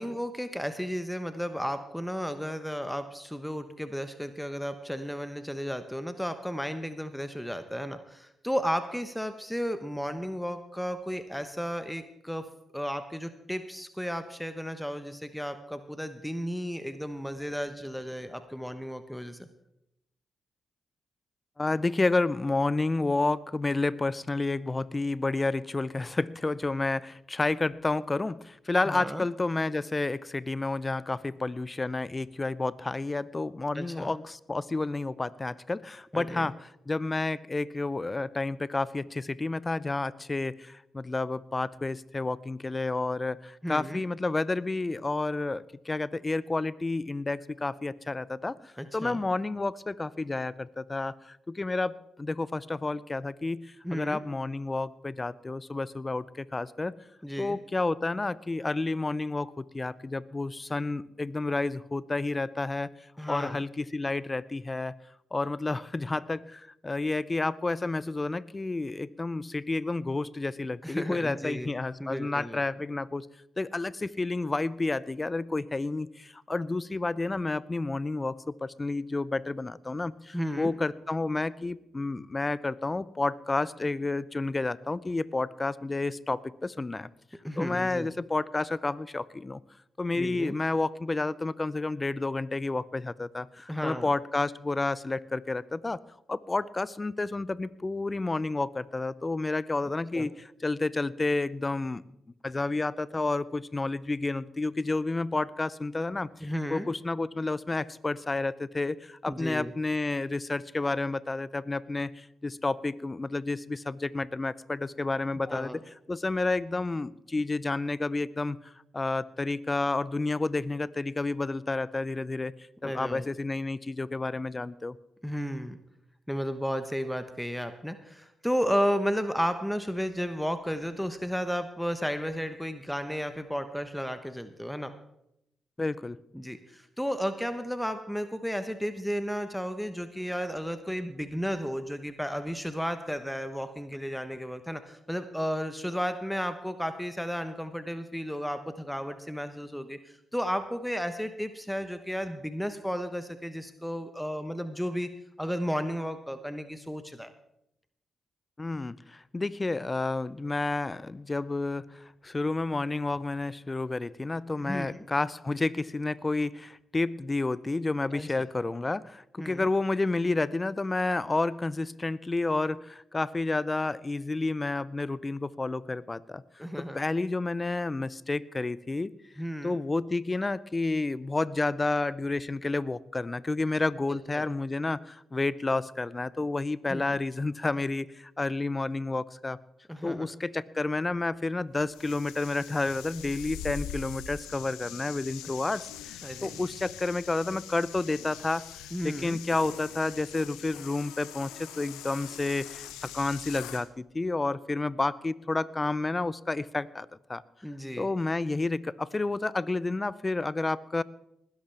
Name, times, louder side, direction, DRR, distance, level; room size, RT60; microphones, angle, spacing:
voice 1, 0.0-12.5 12.7-19.5 28.9-29.2 33.7-34.1 36.1-36.5 43.6-44.0 48.8-49.2 53.8-54.2 57.2-57.6 63.2-63.6 70.8-71.7 72.0-72.6 80.3-80.7 87.4-88.1 90.1-90.5 93.7-94.1 100.1-100.3 106.4-106.9 109.3-109.7 115.5-115.8 122.8-123.2 125.2-125.8 126.3-134.9 136.3-155.1 155.4-157.3 164.6-164.9 168.1-168.4 169.4-169.7 176.6-177.0 179.4-179.8 184.1-184.5 186.9-187.1 189.9-190.3 196.2-196.6 198.9-199.4 207.6-208.1, equal, 5° left, 10 dB, 1.1 m, -33 dB
voice 2, 21.6-36.5 36.9-56.9 57.4-62.9 63.3-65.0 65.3-73.3 73.6-87.1 87.6-89.6 90.0-96.0 96.3-100.3 100.6-102.0 102.4-115.7 116.1-122.5 122.8-125.0 135.8-136.2 158.6-176.4 176.8-179.1 179.6-189.6 190.0-198.7 199.0-207.4 208.0-211.0, left 3 dB, 30° left, 20 dB, 0.6 m, -30 dB
sound 1, 191.8-203.9, left 9 dB, 85° left, 0.7 m, -43 dB
19.5 x 11.5 x 3.4 m, 0.80 s
hypercardioid pair, 45°, 0 cm